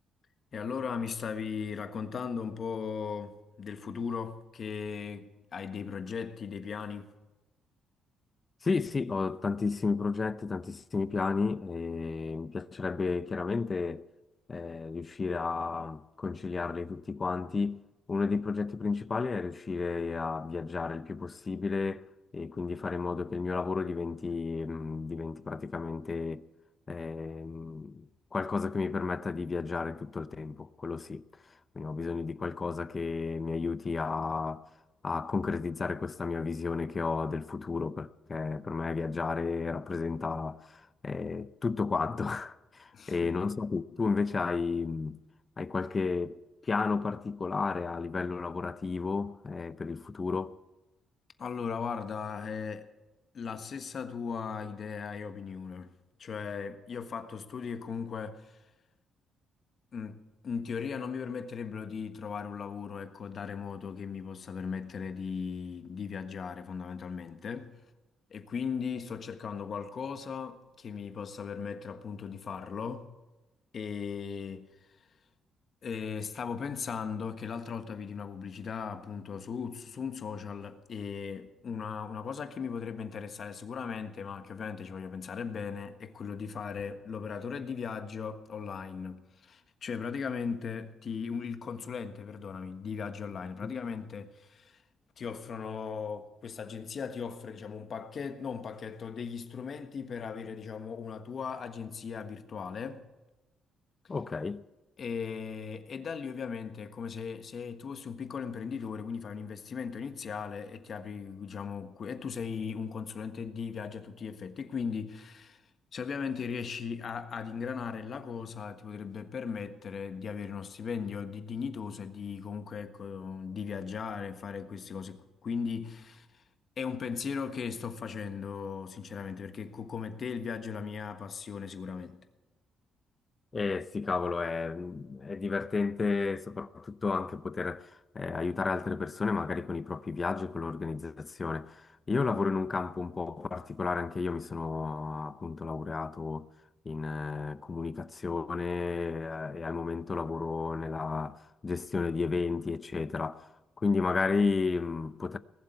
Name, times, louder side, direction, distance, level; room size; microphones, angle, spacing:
voice 1, 0.5-7.1 42.9-43.3 51.4-52.9 53.3-55.9 56.2-58.6 59.9-60.2 60.4-67.7 68.3-73.1 73.7-74.7 75.8-94.8 95.2-103.0 105.0-115.6 115.9-126.4 126.8-132.2, left 6 dB, 50° left, 1.4 m, -38 dB
voice 2, 8.6-14.1 14.5-17.8 18.1-26.5 26.9-34.6 35.0-45.2 45.6-50.6 93.6-93.7 104.1-104.6 133.5-146.5 146.9-153.5 153.8-155.4, left 4 dB, 35° left, 0.6 m, -32 dB
19.5 x 7.6 x 9.5 m
cardioid pair, 90°, 0 cm